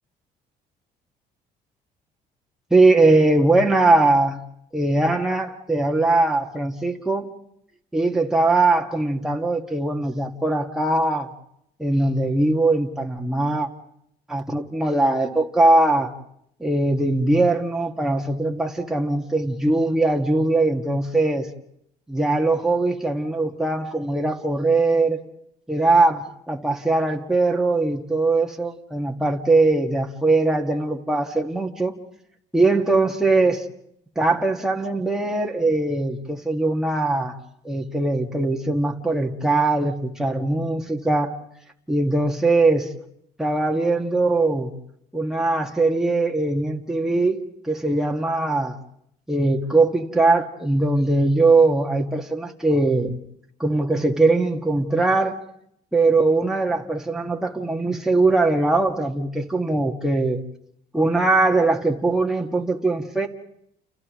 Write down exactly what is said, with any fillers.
Sí, eh, buena, eh, Ana, te habla Francisco y te estaba comentando de que, bueno, ya por acá, en donde vivo, en Panamá, estamos como la época eh, de invierno, para nosotros básicamente es lluvia, lluvia, y entonces ya los hobbies que a mí me gustaban, como ir a correr, ir a, a pasear al perro y todo eso, en la parte de afuera ya no lo puedo hacer mucho. Y entonces estaba pensando en ver, eh, qué sé yo, una eh, tele- televisión más por el cable, escuchar música. Y entonces estaba viendo una serie en M T V que se llama eh, Copycat, donde ellos, hay personas que como que se quieren encontrar, pero una de las personas no está como muy segura de la otra, porque es como que una de las que pone, ponte tú en fe.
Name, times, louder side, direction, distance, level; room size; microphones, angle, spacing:
voice 1, 2.7-4.4 4.7-7.3 7.9-11.3 11.8-13.7 14.3-16.1 16.6-21.5 22.1-25.2 25.7-31.9 32.5-33.7 34.2-37.3 37.6-41.4 41.9-42.9 43.4-44.7 45.1-48.8 49.3-53.2 53.6-55.4 55.9-60.4 60.9-63.3, right 2 dB, 5° right, 1.9 m, -21 dB
29.5 x 29.5 x 3.2 m
cardioid pair, 110°, 17 cm